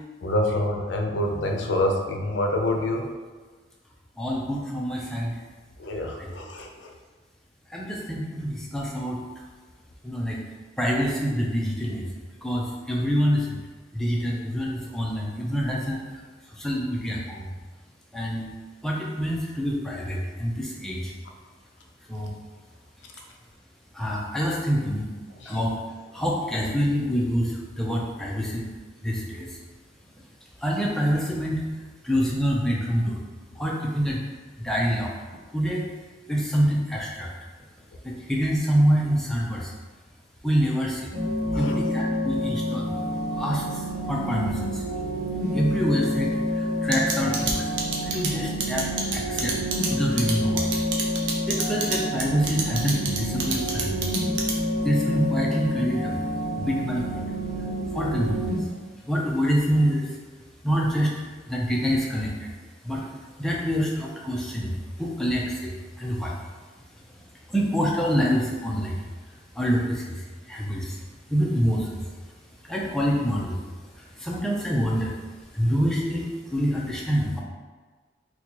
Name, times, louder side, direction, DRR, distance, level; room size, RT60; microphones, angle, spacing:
voice 1, 0.2-3.1 5.8-6.9 25.4-25.6 41.5-41.8, left 1 dB, 75° left, 2 dB, 0.5 m, -27 dB
voice 2, 4.2-5.4 6.2-6.3 7.7-9.2 10.0-10.4 10.8-12.1 12.4-13.6 13.9-16.0 16.5-17.5 18.1-18.5 18.8-21.1 22.1-22.3 23.9-25.1 25.5-25.7 26.1-28.7 29.0-29.5 30.6-31.6 32.0-33.2 33.6-34.2 34.6-35.1 35.5-35.9 36.3-37.3 38.0-39.7 40.4-41.1 41.6-42.8 43.3-44.8 45.5-47.7 48.0-48.9 49.1-49.6 49.9-50.7 51.5-54.1 54.8-56.2 56.5-57.2 57.9-58.5 59.1-60.1 60.6-61.1 61.5-62.5 62.8-63.0 63.4-66.4 67.5-69.0 69.6-71.0 71.3-72.0 72.6-73.6 74.2-75.1 75.5-77.4, equal, 5° left, -3 dB, 0.4 m, -26 dB
sound 1, 41.1-58.6, equal, 45° right, 0.9 m, -28 dB
sound 2, 46.9-54.8, right 4 dB, 80° right, 0.6 m, -28 dB
4.0 x 2.2 x 2.9 m, 1.4 s
head